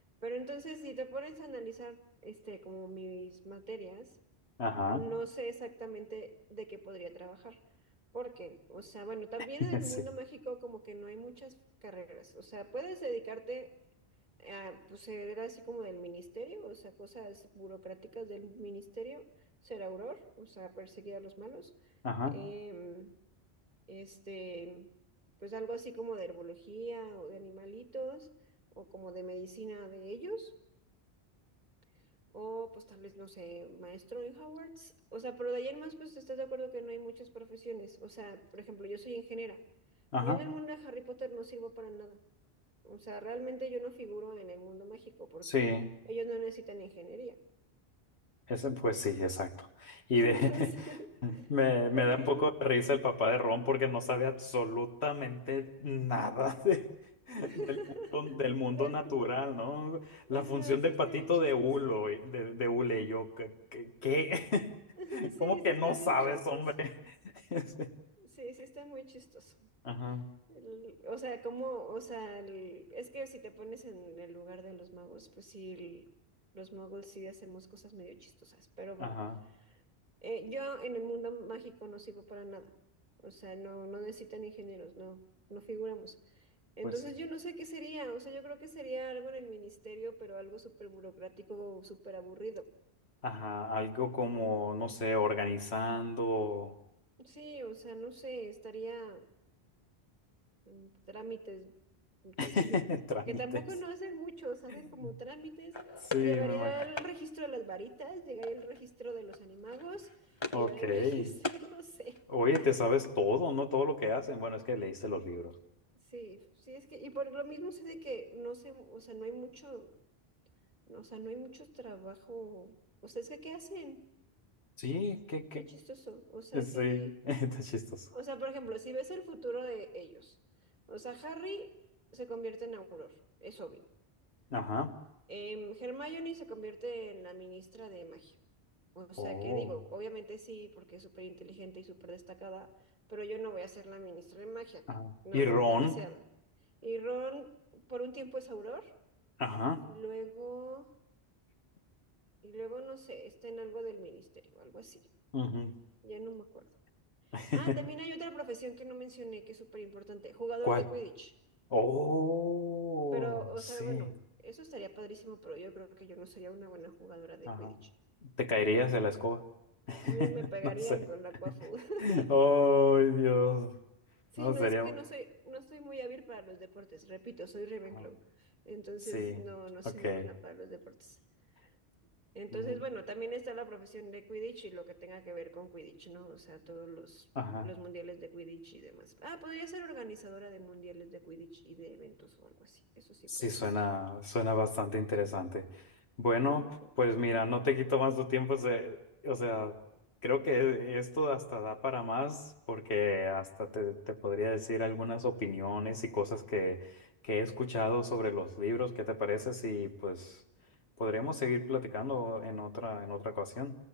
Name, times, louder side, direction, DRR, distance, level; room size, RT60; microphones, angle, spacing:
voice 1, 0.2-4.1 4.8-7.6 8.1-13.7 14.4-19.3 19.6-21.7 22.3-23.1 23.9-24.9 25.4-28.3 28.8-30.5 32.3-39.6 40.2-42.2 42.8-45.7 46.1-47.4 50.1-51.5 51.9-52.5 57.4-58.4 58.7-59.3 60.3-61.3 61.6-61.7 65.0-66.6 68.2-69.5 70.5-76.1 76.5-79.2 79.7-79.8 80.2-82.7 83.2-86.2 86.8-92.7 97.2-99.3 100.7-101.7 102.2-102.8 103.3-105.8 106.2-110.1 110.5-112.2 112.5-112.7 116.1-119.9 120.9-122.7 123.0-124.0 125.6-127.1 128.1-130.4 130.9-131.8 132.1-133.8 135.3-138.3 139.0-142.7 143.1-144.8 145.2-146.2 146.8-148.9 149.8-150.9 152.4-155.0 156.0-156.7 157.5-161.3 163.1-164.1 164.4-167.9 170.0-172.4 174.3-181.2 182.3-187.3 187.6-193.5 196.6-196.7, right 2 dB, 45° right, 5 dB, 2.1 m, -43 dB
voice 2, 4.6-5.1 9.7-9.8 22.0-22.4 40.1-40.4 45.4-45.9 48.5-50.7 51.2-56.9 57.3-57.6 58.1-64.8 65.1-67.2 67.5-67.9 69.8-70.3 79.0-79.4 86.8-86.9 93.2-96.8 102.4-103.6 105.0-105.1 106.1-106.7 110.5-111.3 112.3-115.5 124.8-125.6 126.5-128.1 134.5-134.9 139.2-139.7 144.9-146.0 149.4-149.8 155.3-155.7 157.3-157.8 160.6-160.8 161.7-164.1 167.5-167.8 168.4-169.4 169.9-170.3 170.6-171.0 172.0-173.7 174.4-175.0 179.1-179.4 179.9-180.3 182.5-182.8 187.4-187.7 193.3-195.7 196.2-196.7 197.0-199.0 199.2-199.8 200.2-202.4 202.7-206.8 207.2-210.4 211.0-213.8, left 3 dB, 80° left, 5 dB, 2.0 m, -31 dB
sound 1, 105.7-107.1 108.4-108.8 109.1-109.4 109.7-110.8 111.0-111.7 112.0-113.3, left 3 dB, 25° left, 1.1 m, -41 dB
27.5 x 17.5 x 8.5 m, 0.87 s
omnidirectional pair, 1.1 m